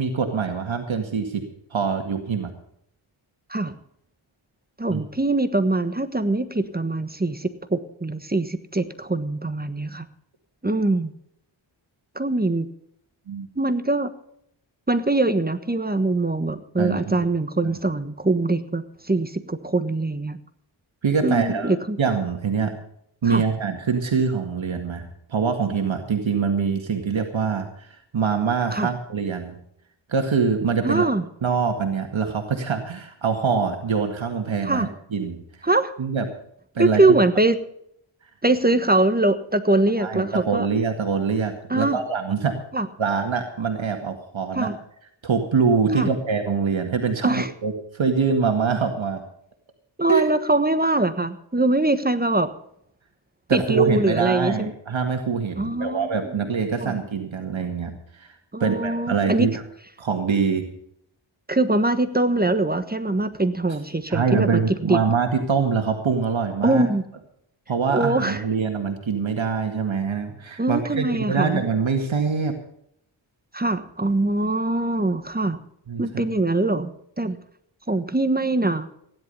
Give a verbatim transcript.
มีกฎใหม่ว่าห้ามเกินสี่สิบพอยุคหิมะค่ะขออืมงพี่มีประมาณถ้าจำไม่ผิดประมาณสี่สิบหกหรือสี่สิบเจ็ดคนประมาณเนี้ยค่ะอืมก็มีอืมมันก็มันก็เยอะอยู่นะพี่ว่ามุมมองแบบเอออาใช่ใช่จารย์หนึ่งคนสอนคุมเด็กแบบสี่สิบกว่าคนอะไรอย่างเงี้ยพี่ก็อืมแต่หรือเขาอย่างไอเนี้ยมีค่ะอาหารขึ้นชื่อของโรงเรียนไหมเพราะว่าของฮิมอ่ะจริงๆมันมีสิ่งที่เรียกว่ามาม่าค่ะข้างโรงเรียนก็คือมันจะเป็นร้านอ่านอกกันเนี้ยแล้วเขาก็จะเอาห่อโยนข้ามกำแพงมาค่ะให้กินฮะซึ่งแบบเป็นฟิลอะไรที่แบบ ฟิลเหมือนไปไปซื้อเขาโลตะโกนเรียใช่กแล้วตะโกเขาก็นเรียกตะโกนเรียกอ่าแล้วก็หลังน่ะค่ะร้านน่ะมันแอบเอาค้อนค่ะน่ะทุบรูที่ค่ะ กำแพงโรงเรียนให้เป็นช่องเล็กๆเพื่อยื่นมาม่าออกมาเออแล้วเขาไม่ว่าเหรอคะคือไม่มีใครมาแบบแต่ครูปิดรูหรืออะเห็นไม่ได้ไรอย่างงี้ใช่ไหมห้ามไม่ครูเห็นอ๋อแต่ว่าแบบนักเรียนก็สั่งกินกันอะไรอย่างเงี้ยอ๋อเป็นแบบอะไรที่อันนี้คือของดีคือมาม่าที่ต้มแล้วหรือว่าแค่มาม่าเป็นห่อเฉใช่มันเป็นยๆที่แบบมากินดิบมาม่าที่ต้มแล้วเขาปรุงอร่อยโอ้มากเพราะว่าโอ้อาหารโรงเรียนอ่ะมันกินไม่ได้ใช่ไหมเออมันไม่ใช่ทำไมกินไม่ได้อะคะแต่มันไม่แซ่บค่ะอ๋อค่ะมันไม่ใช่เป็นอย่างนั้นเหรอแต่ของพี่ไม่นะ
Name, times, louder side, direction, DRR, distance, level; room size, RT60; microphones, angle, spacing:
voice 1, 0.0-1.4 1.7-2.5 4.9-5.0 13.3-13.5 16.8-17.2 17.6-17.8 21.0-21.7 22.0-22.8 23.2-29.6 30.1-31.1 31.4-35.4 36.0-36.3 36.8-37.2 40.0-42.6 43.0-44.7 45.2-49.2 50.1-50.3 53.5-58.4 58.6-59.5 60.0-60.7 64.1-66.8 67.7-72.6 75.9-76.0, right 5 dB, 65° right, 4 dB, 2.0 m, -24 dB
voice 2, 4.8-10.0 10.6-11.1 12.1-12.7 13.6-14.1 14.9-20.4 21.2-22.0 23.3-23.4 28.7-28.9 30.8-31.2 34.6-34.9 35.6-35.9 36.8-37.6 38.4-40.7 41.7-42.0 42.7-42.9 44.6-44.8 45.9-46.1 47.2-47.5 50.0-52.5 53.5-54.7 55.6-56.3 56.8-56.9 58.5-59.5 61.5-65.0 66.6-67.0 67.9-68.4 70.6-71.6 73.5-75.6 76.0-77.4 77.9-78.9, right 2 dB, 20° right, 10 dB, 1.3 m, -22 dB
16.5 x 11.0 x 5.4 m, 0.72 s
wide cardioid pair, 70°, 49 cm